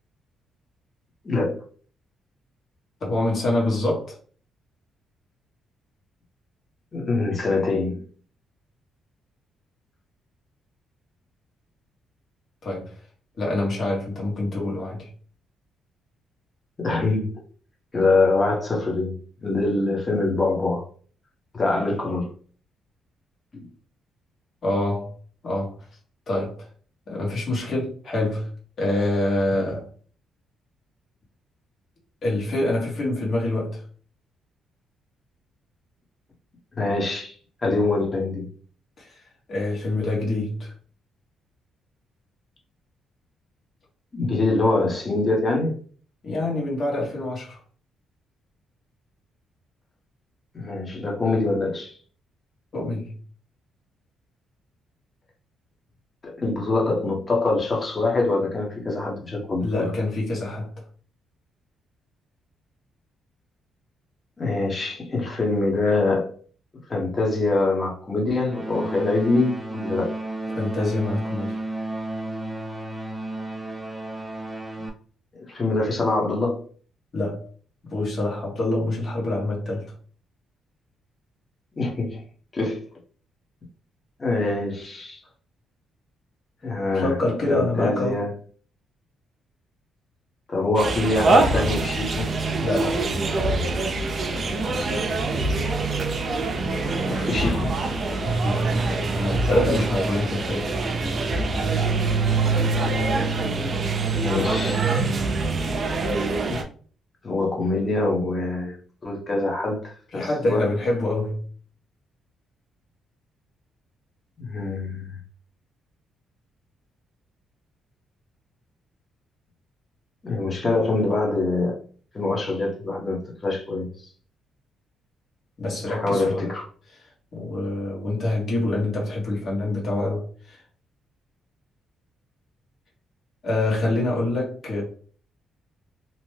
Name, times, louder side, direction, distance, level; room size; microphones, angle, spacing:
voice 1, 1.2-1.6 6.9-8.0 16.8-17.4 17.9-19.1 19.4-20.8 21.5-22.3 23.5-23.6 36.8-37.3 37.6-38.5 44.1-45.7 50.5-51.9 56.2-59.9 64.4-66.3 66.9-70.2 75.4-76.6 81.8-82.2 82.5-82.8 84.2-85.2 86.6-87.2 87.5-88.3 90.5-92.3 97.1-97.7 104.2-104.8 106.5-106.6 107.2-108.8 109.0-110.6 114.4-115.0 120.2-121.8 122.1-124.1 125.9-126.6, left 2 dB, 30° left, 1.1 m, -24 dB
voice 2, 3.0-4.2 12.6-13.0 13.4-15.1 24.6-25.1 25.4-25.8 26.3-26.7 27.1-28.5 28.8-29.9 32.2-33.8 39.0-39.2 39.5-40.7 46.2-47.6 52.7-53.2 59.6-60.8 70.5-71.6 77.1-77.4 77.8-79.9 86.9-88.2 92.6-93.2 98.4-100.7 110.1-111.5 125.6-126.5 127.3-130.6 133.4-134.8, left 2 dB, 50° left, 1.3 m, -26 dB
sound 1, 68.4-74.9, right 2 dB, ahead, 0.6 m, -32 dB
sound 2, 90.7-106.6, right 3 dB, 45° right, 0.5 m, -24 dB
2.8 x 2.2 x 3.2 m
cardioid pair, 90°, 0 cm